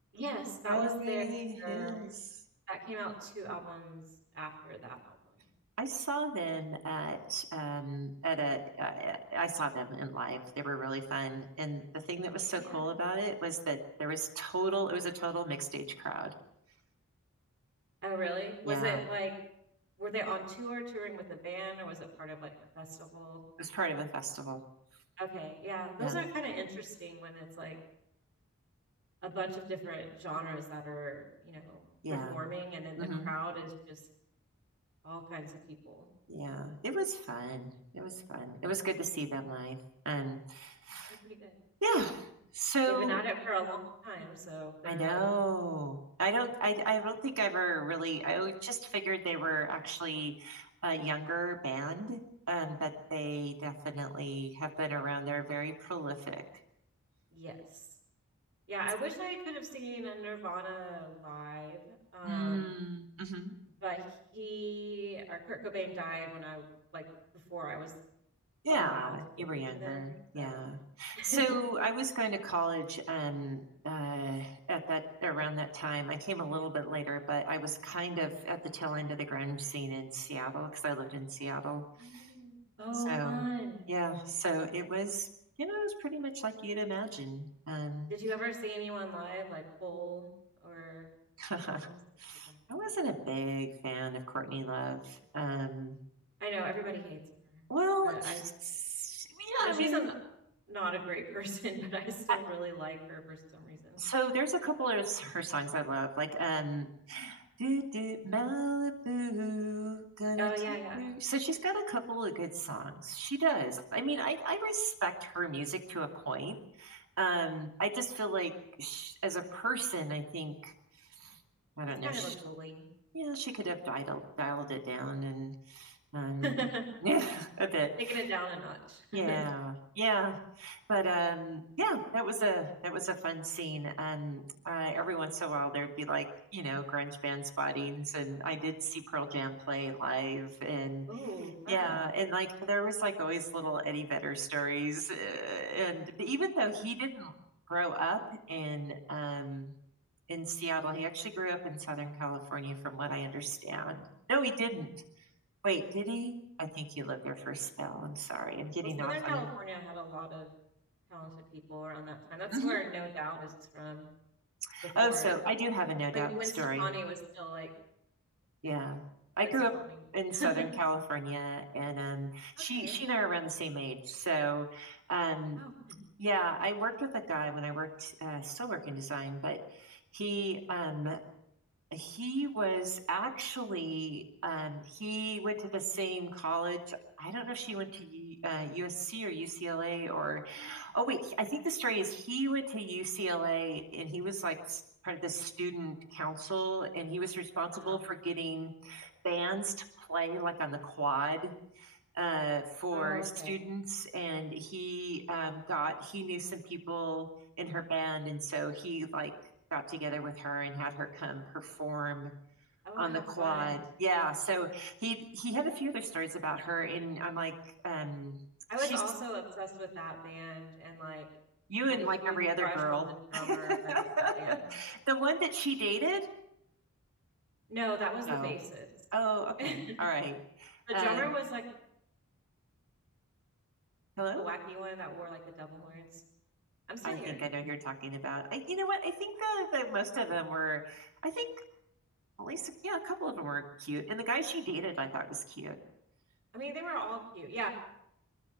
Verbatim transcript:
Yes, that was their Beverly Hills. that came out two albums after that album. I saw them at, um, at a uh, I saw them in live, they were really fun, and the thing that was so Yeah. cool about it was that there was total it was a total mixed stage crowd. Oh, really? Was Yeah. it, like were they on tour, touring with a band, or was it part of, like, a festival? It was part of a festival. Okay, yeah, those are Yeah. kinda interesting when it's, like a bunch of different genres that are, you know, Yeah. performing, and then the Mhm. crowd is just all kinds of people. Yeah, it was fun, it was fun. It was good to see them live, um They're pretty good. Yeah, They've been at so it for a long time, so I they're, um know. I don't I I don't think I ever really I always just figured they were actually a younger band, um, but they definitely have been around, they're very prolific. Yes. Yeah, I wish I could have seen a Nirvana live, um, Mm, mhm. but he or Kurt Cobain died when I like, before I was allowed Yeah, to you were go to them, younger, so yeah. So, I was going to college, um, uh, at that around that time, I came a little bit later, but I was kind of at the tail end of the grunge scene in Seattle, 'cause I lived in Seattle. Mm. Oh, So, fun. yeah, so it was you know, it was pretty much like you'd imagine, um Did you ever see anyone live, like Hole or what's the other I wasn't a big fan of Courtney Love, um I know, everybody hates her, Well, but I sh yeah, and I she's a n mean not a great person, but I I still really like her for some reason. So, there's a couple of s her songs I love, like, um, "Do do Malibu, gonna Oh, yeah, take yeah. you" so she's got a couple of good songs, she does. I mean, I I respect her music to a point, um, I just feel like sh as a person, I think I She's don't know, kind of a sh bully. yeah, she could have dialed dialed it down and, um yeah, a bit. Taking it down a notch. Yeah, yeah, but, um, yeah, that was a that was a fun scene, um, uh, every once in a while, there'd be, like, you know, grunge band spottings, and I did see Pearl Jam play live, and Ooh, yeah, fun. and, like, there was, like, always little Eddie Vedder stories, uh, and even though he didn't grow up in, um, in Seattle, he actually grew up in Southern California from what I understand. No, he didn't. Wait, did he? I think he lived there for a spell, I'm sorry, I'm Well, getting off Southern on a California had a lot of talented people around that time, that's Mhm. where No Doubt is from Oh, before so I do have a No when Doubt Gwen story. Stefani was still, like Yeah. I Gwen grew up Stefani. in Southern California, and, um, she she Okay. and I are around the same age, so, um, Oh, fun. yeah, I worked with a guy when I worked, uh, still work in design, but he, um, he was actually, um, he went to the same college I don't know if she went to U uh, USC or UCLA or oh, wait, I think the story is he went to UCLA, and he was, like, s part of the student council, and he was responsible Uh-huh. for getting bands to play, like, on the quad, uh, for Oh, okay. students, and he, um, got he knew some people in her band, and so he, like, got together with her and had her come perform Oh, on the how quad. fun. Yeah, so he he had a few other stories about her, and I'm like, um, I was she's also obsessed with that band and, like, You had and, a like, every huge other crush on the girl. drummer of that band. The one that she dated? No, that was the Oh. bassist. Oh, okay, alright. The drummer Um was, like the Hello? wacky one that wore, like, the devil horns. I'm still I think I here. know who you're talking about. I you know what? I think that that most of them were I think at least yeah, a couple of them were cute, and the guy she dated I thought was cute. I mean, they were all cute, yeah.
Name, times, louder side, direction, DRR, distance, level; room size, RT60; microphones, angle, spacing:
voice 1, 0.1-1.2 1.6-2.0 2.7-4.0 4.3-5.4 12.5-12.9 18.0-19.3 20.0-23.4 25.2-27.7 29.2-34.0 35.0-35.6 35.8-36.1 41.2-41.5 42.9-43.8 44.0-45.2 57.3-57.8 58.7-62.7 63.8-66.6 66.9-67.0 67.5-67.9 68.7-70.7 71.1-71.4 82.0-83.8 88.1-90.3 90.6-91.1 91.8-92.0 92.5-92.8 96.4-97.2 97.4-97.6 98.0-98.4 99.6-100.1 100.7-104.0 110.4-111.1 122.0-122.9 126.4-126.8 128.0-129.4 141.1-142.1 158.8-160.5 161.1-164.1 164.8-165.3 166.1-167.7 169.4-169.8 170.3-170.7 172.7-172.9 175.6-176.0 197.7-198.0 202.9-203.6 212.8-213.8 218.7-221.3 221.9-224.7 227.7-228.9 229.6-230.0 230.9-231.6 234.3-236.1 236.9-237.4 246.5-247.7, right 2 dB, 55° right, 2 dB, 5.1 m, -39 dB
voice 2, 0.7-2.1 5.8-16.3 18.6-19.1 23.6-24.6 26.0-26.2 32.0-32.4 33.0-33.3 36.3-39.8 40.0-41.2 41.8-42.3 42.5-43.2 44.8-52.2 52.5-56.4 62.2-63.6 68.6-82.3 83.0-83.4 83.9-85.3 85.6-88.1 91.4-91.9 92.2-96.0 97.7-98.4 98.9-100.1 102.3-102.4 104.0-118.5 118.8-120.7 121.2-121.4 121.8-122.3 123.1-126.6 127.0-128.2 129.1-136.3 136.5-141.1 141.7-147.3 147.7-148.2 148.5-149.7 150.3-154.9 155.6-159.5 162.5-162.8 164.6-166.9 168.6-169.0 169.4-169.7 170.1-175.6 176.2-181.2 181.9-201.5 201.8-207.3 207.6-209.3 209.7-212.3 213.0-217.5 217.8-218.4 218.8-219.0 221.7-223.1 223.3-226.2 228.3-228.5 229.1-231.3 234.2-234.5 237.0-241.5 242.4-245.7, right 3 dB, 85° right, 4 dB, 2.8 m, -34 dB
23.0 x 22.5 x 6.2 m, 0.72 s
head